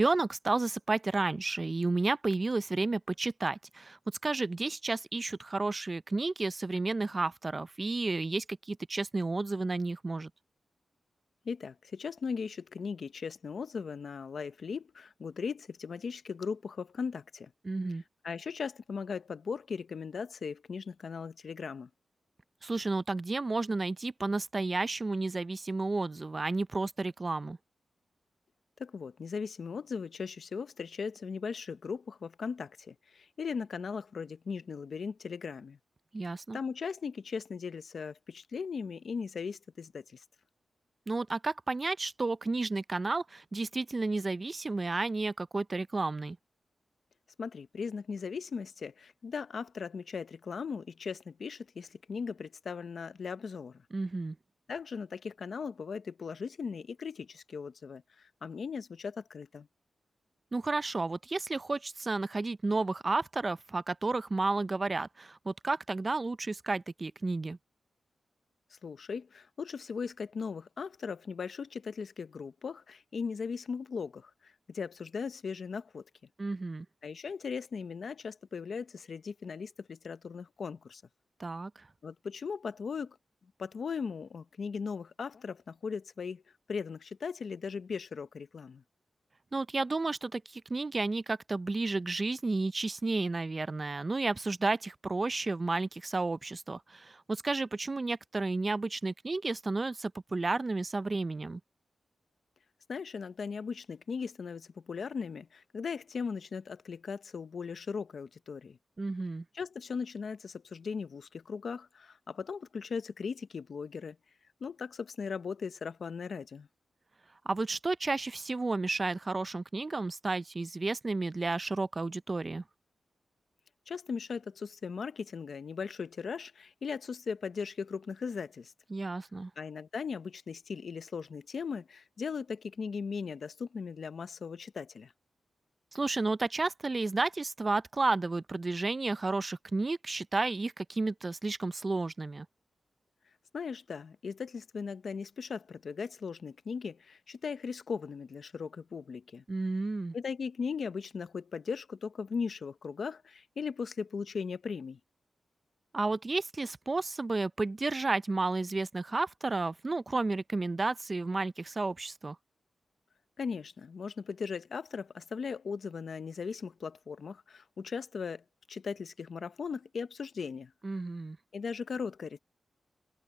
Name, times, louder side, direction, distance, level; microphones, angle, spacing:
voice 1, 0.0-10.3 17.6-18.0 22.6-27.6 36.1-36.6 41.1-46.4 53.9-54.4 60.5-67.6 76.4-76.9 81.4-81.8 89.5-101.6 109.0-109.4 117.5-122.6 128.9-129.5 135.9-142.5 149.5-150.1 155.9-162.4 170.8-171.4, right 3 dB, 35° right, 0.5 m, -32 dB
voice 2, 11.4-17.5 18.2-21.9 28.8-35.8 36.5-40.2 47.4-53.8 54.7-59.7 68.7-76.0 77.0-81.0 82.0-83.2 83.6-86.4 86.7-88.8 102.9-108.8 109.5-114.2 114.6-116.7 123.9-128.7 129.6-135.1 143.5-149.4 150.1-155.0 163.4-168.4 168.7-170.7 171.5-172.4, left 5 dB, 70° left, 0.8 m, -38 dB
wide cardioid pair, 105°, 0 cm